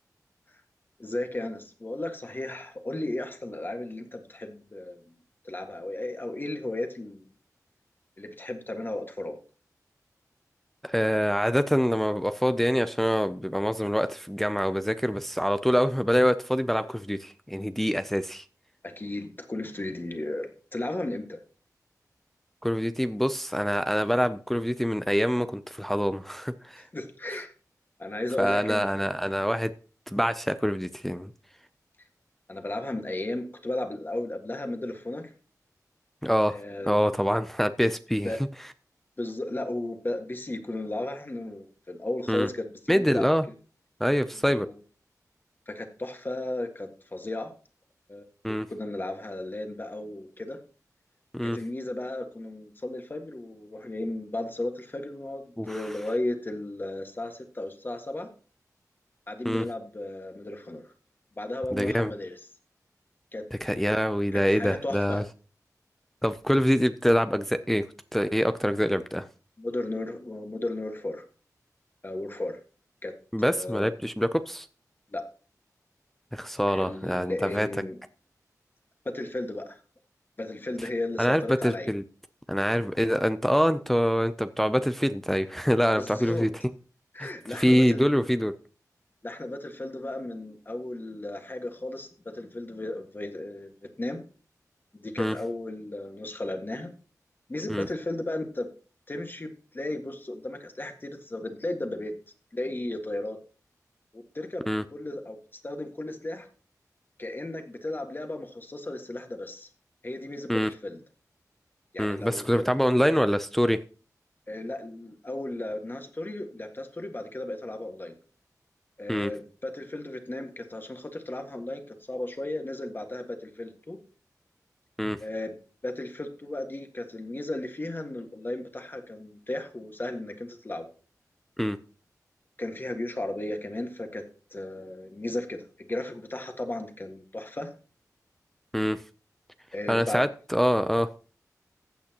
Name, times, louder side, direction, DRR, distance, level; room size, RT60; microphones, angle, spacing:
voice 1, 1.0-5.0 5.4-7.3 8.2-9.4 18.8-21.4 26.8-27.5 28.0-29.2 32.5-35.3 36.5-37.0 38.2-38.4 39.2-43.3 44.3-44.8 45.7-47.5 48.1-50.6 51.4-58.3 59.3-60.9 61.4-62.4 63.3-63.4 64.3-65.2 69.6-71.2 72.0-72.6 73.0-73.9 75.1-75.2 76.7-78.0 79.0-79.8 80.4-81.9 86.0-86.5 87.1-88.1 89.2-94.2 94.9-96.9 97.5-98.7 99.1-102.1 102.5-103.4 104.1-105.4 105.6-106.5 107.2-109.7 110.0-111.0 111.9-112.6 114.5-118.1 119.0-124.0 125.2-125.5 125.8-130.9 132.6-134.2 134.5-137.7 139.7-140.2, left 1 dB, 30° left, 6 dB, 1.7 m, -35 dB
voice 2, 10.8-18.4 22.6-26.8 28.4-29.7 30.1-31.3 36.2-36.6 36.8-38.3 42.3-42.5 42.9-43.4 44.0-44.7 48.4-48.7 51.3-51.6 55.6-55.9 59.4-59.6 61.7-62.1 63.6-65.2 66.2-67.8 68.1-69.3 73.3-74.7 76.3-77.7 81.2-82.0 82.5-86.5 87.2-88.5 95.2-95.4 97.7-97.9 104.7-104.8 110.5-110.7 112.0-113.8 119.1-119.3 125.0-125.2 131.6-131.8 138.7-139.0 139.9-141.1, equal, 5° left, 10 dB, 0.5 m, -25 dB
15.0 x 8.5 x 2.9 m, 0.37 s
wide cardioid pair, 85°, 7 cm